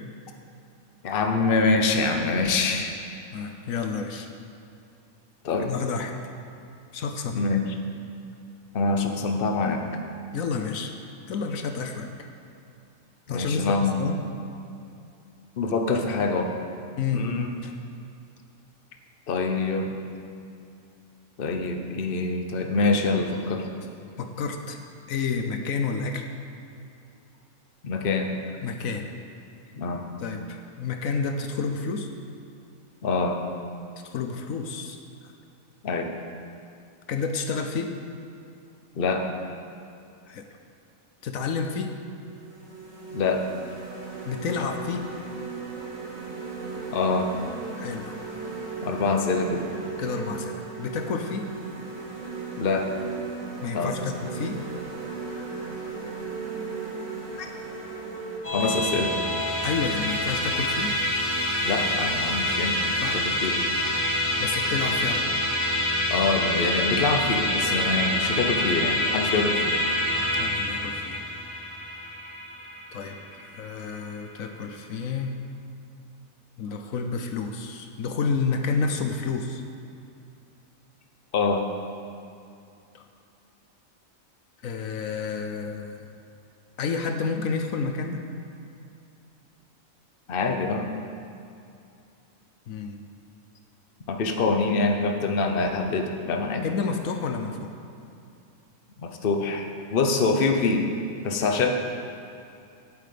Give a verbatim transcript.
يا عم ماشي يا عم ماشي. آه، يلا يا باشا. طيب واحد واحد. شخصن. ماشي. انا شخصنتها معاك. يلا يا باشا. يلا يا باشا، هات اخرك. أنت عشان ماشي لسه انا خسران. بفكر في حاجة اهو. امم مم. طيب. طيب ايه طيب ماشي يلا فكرت. فكرت. ايه، مكان ولا اكل؟ مكان. مكان. اه. طيب، المكان ده بتدخله بفلوس؟ اه. بتدخله بفلوس. ايوه. المكان ده بتشتغل فيه؟ لا. حلو. بتتعلم فيه؟ لا. بتلعب فيه؟ اه. حلو. أربعة أسئلة كده. كده أربع أسئلة. بتاكل فيه؟ لا. ما ينفعش خمس تاكل أسئلة. فيه. خمس أسئلة. أيوه، يعني ما ينفعش تاكل فيه. لا مش يعني صح. تاكل فيه. بس بتلعب فيه على طول. اه يعني بتلعب فيه بس يعني مش هتاكل فيه يعني محدش بياكل فيه. محدش بياكل فيه. طيب. أه بتاكل فيه. دخول بفلوس، دخول المكان نفسه بفلوس. اه. أه. أي حد ممكن يدخل المكان ده؟ عادي اه. مم. مفيش قوانين يعني فاهم تمنع ان اي حد يدخل فاهم المكان ده عادي. مفتوح ولا مقفول؟ مفتوح. بص هو فيه وفيه بس عشان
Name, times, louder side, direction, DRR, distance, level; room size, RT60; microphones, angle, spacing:
voice 1, 1.0-3.0 5.4-5.7 7.3-7.6 8.7-9.8 13.3-14.0 15.6-16.5 17.1-17.5 19.3-20.0 21.4-23.7 27.8-28.3 29.7-30.1 33.0-33.4 35.8-36.1 39.0-39.3 43.1-43.4 46.9-47.3 48.8-49.6 52.6-52.9 53.7-54.0 57.4-57.5 58.5-59.3 61.6-62.8 63.1-63.7 66.1-69.7 81.3-81.6 90.3-90.9 94.1-96.6 99.0-100.9 101.2-101.8, left 3 dB, 45° left, 4 dB, 1.0 m, -25 dB
voice 2, 3.3-4.3 5.6-6.2 6.9-7.5 10.3-10.9 11.3-12.3 13.3-14.2 17.0-17.3 17.6-17.7 24.2-24.8 25.1-26.3 28.6-29.1 30.2-32.1 34.0-35.0 37.1-38.0 40.3-40.5 41.2-42.0 44.2-45.1 47.8-48.2 50.0-51.5 53.6-54.6 58.6-58.7 59.6-61.0 63.0-63.4 64.4-65.3 70.4-71.2 72.9-75.3 76.6-79.6 82.9-83.0 84.6-86.1 86.8-88.2 92.7-93.0 96.6-97.7, left 5 dB, 80° left, 5 dB, 1.2 m, -30 dB
sound 1, 42.2-58.4, right 4 dB, 70° right, 2.5 m, -36 dB
Musical instrument, 58.4-74.0, left 1 dB, 10° left, 1.4 m, -26 dB
8.5 x 8.3 x 8.5 m, 2.6 s
omnidirectional pair, 1.4 m